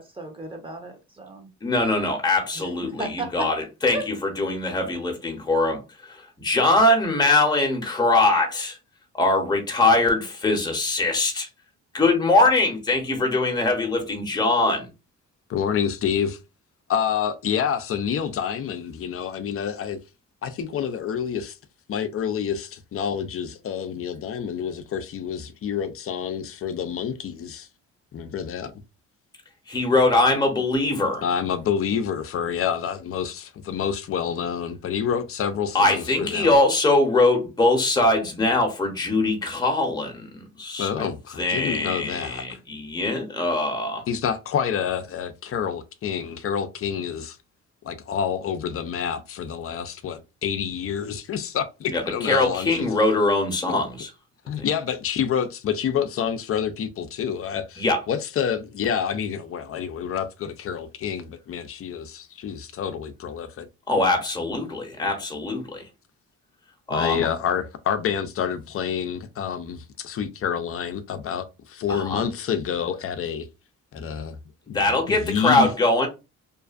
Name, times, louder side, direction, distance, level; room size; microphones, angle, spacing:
voice 1, 0.0-1.5 2.5-2.7 3.0-3.5 3.9-4.0, right 2 dB, 20° right, 0.9 m, -34 dB
voice 2, 1.6-5.8 6.1-8.8 9.1-11.5 11.9-14.9 29.7-31.2 35.7-41.1 41.4-44.0 51.9-54.1 54.6-54.7 57.8-58.0 63.9-65.8 66.9-67.3 71.9-72.2 74.7-76.1, left 2 dB, 15° left, 0.8 m, -22 dB
voice 3, 15.5-16.4 16.9-20.0 20.4-21.6 21.9-27.7 28.1-28.7 31.2-36.5 40.8-42.4 44.1-47.4 47.8-52.9 54.5-63.7 66.9-73.5 73.9-74.4 74.7-75.7, left 8 dB, 50° left, 0.5 m, -28 dB
2.5 x 2.4 x 2.4 m
cardioid pair, 90°, 30 cm